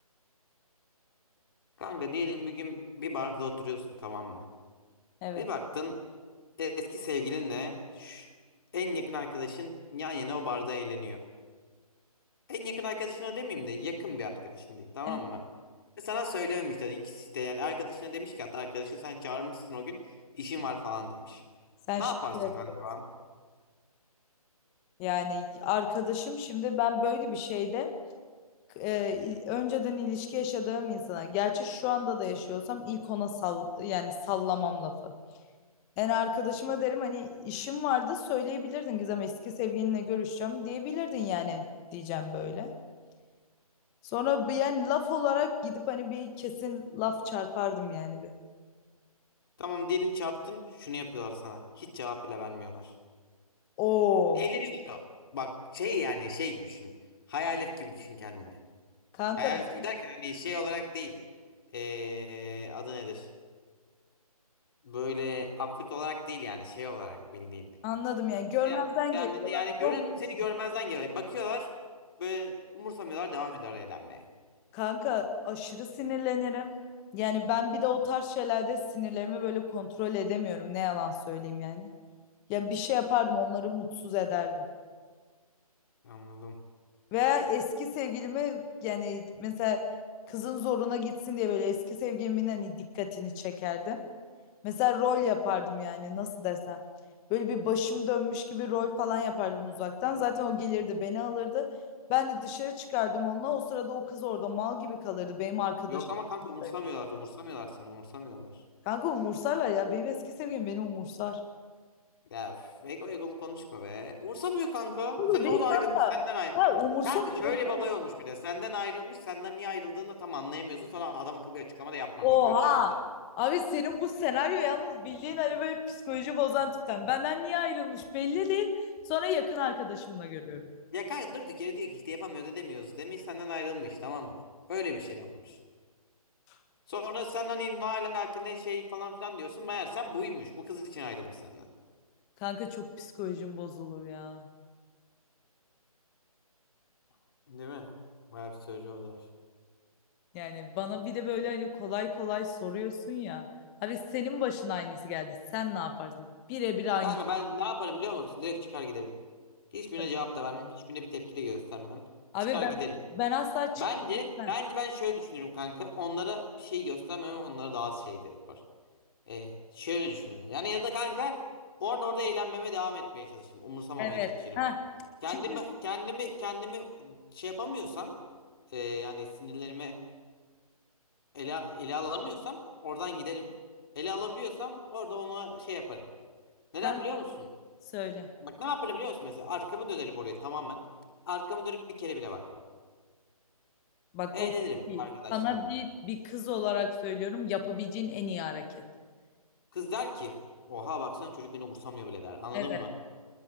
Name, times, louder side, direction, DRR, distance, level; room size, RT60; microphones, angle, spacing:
voice 1, 1.8-4.4 5.4-6.0 6.6-8.3 8.7-11.2 12.5-15.4 16.0-20.0 20.3-21.4 22.0-23.1 49.6-52.9 54.3-55.0 55.3-56.9 57.3-58.5 59.4-61.2 61.7-63.3 64.8-67.7 68.6-68.8 69.1-71.7 72.2-74.2 86.0-86.6 105.9-108.6 112.3-116.0 116.3-116.5 117.0-122.5 130.9-134.4 134.7-135.6 136.9-141.7 147.5-147.9 148.3-149.2 157.0-159.1 159.7-162.0 162.5-162.9 163.8-168.6 169.3-171.4 171.8-174.6 175.2-178.1 178.7-179.9 181.3-183.5 183.9-186.1 186.7-187.5 188.4-190.8 191.3-192.4 194.3-195.6 199.7-200.4 200.7-202.9, left 4 dB, 40° left, 2 dB, 3.3 m, -35 dB
voice 2, 21.9-22.5 25.0-27.9 28.7-35.1 36.0-41.6 41.9-42.7 44.0-48.4 53.8-54.4 59.1-59.6 67.8-69.9 74.7-76.8 77.1-81.9 82.5-84.6 87.1-89.9 90.3-94.0 94.6-96.8 97.3-101.7 102.1-106.0 106.6-106.7 108.8-111.4 115.2-116.1 116.5-117.8 122.2-123.0 123.4-128.7 129.0-130.6 142.4-144.5 150.3-153.5 153.8-157.2 160.0-160.1 162.3-162.8 163.1-163.8 164.4-164.5 174.0-174.3 174.6-174.8 175.5-175.6 186.8-187.0 187.9-188.3 194.1-194.5 194.9-198.7 202.5-202.8, left 9 dB, 15° left, 7 dB, 1.6 m, -31 dB
23.0 x 21.0 x 9.4 m, 1.5 s
figure-of-eight pair, 150°, 19 cm